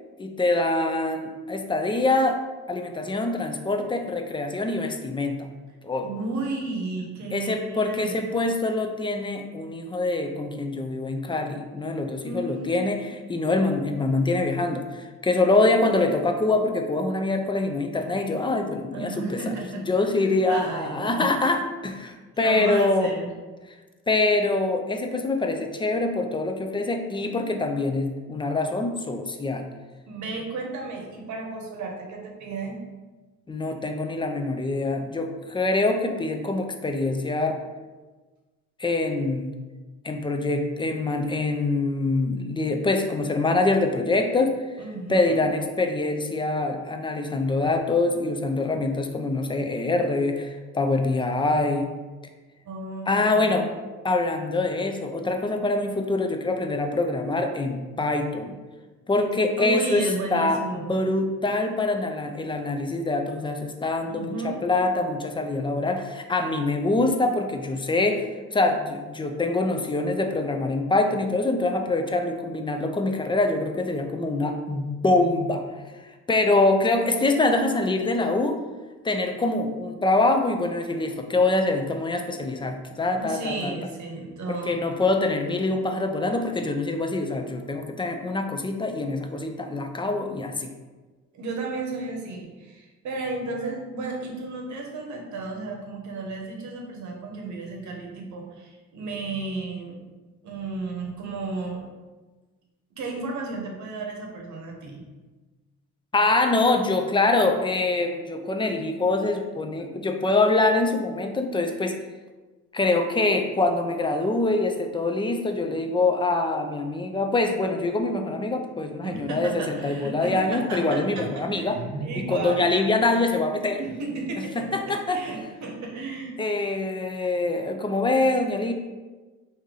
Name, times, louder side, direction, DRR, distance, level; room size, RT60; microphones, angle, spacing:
voice 1, 0.2-2.4 2.7-5.4 5.8-6.1 7.3-19.4 19.8-23.1 24.1-29.6 33.5-37.6 38.8-39.5 40.0-44.5 45.1-51.9 53.1-53.7 54.0-58.6 59.1-60.0 60.3-75.6 76.3-78.6 79.0-83.7 84.5-90.7 106.1-112.0 112.7-121.8 122.2-123.8 124.6-125.2 126.4-128.7, left 2 dB, 15° left, 5 dB, 0.4 m, -24 dB
voice 2, 6.0-8.2 12.2-12.8 18.9-21.3 22.4-23.3 30.1-32.8 44.8-45.4 47.6-47.7 52.6-53.6 59.6-61.0 64.0-64.6 83.2-84.8 91.3-100.0 100.4-101.8 102.9-105.0 119.0-122.7 123.8-126.4, right 3 dB, 70° right, 1 dB, 0.9 m, -33 dB
3.2 x 2.7 x 3.7 m, 1.3 s
cardioid pair, 90°, 30 cm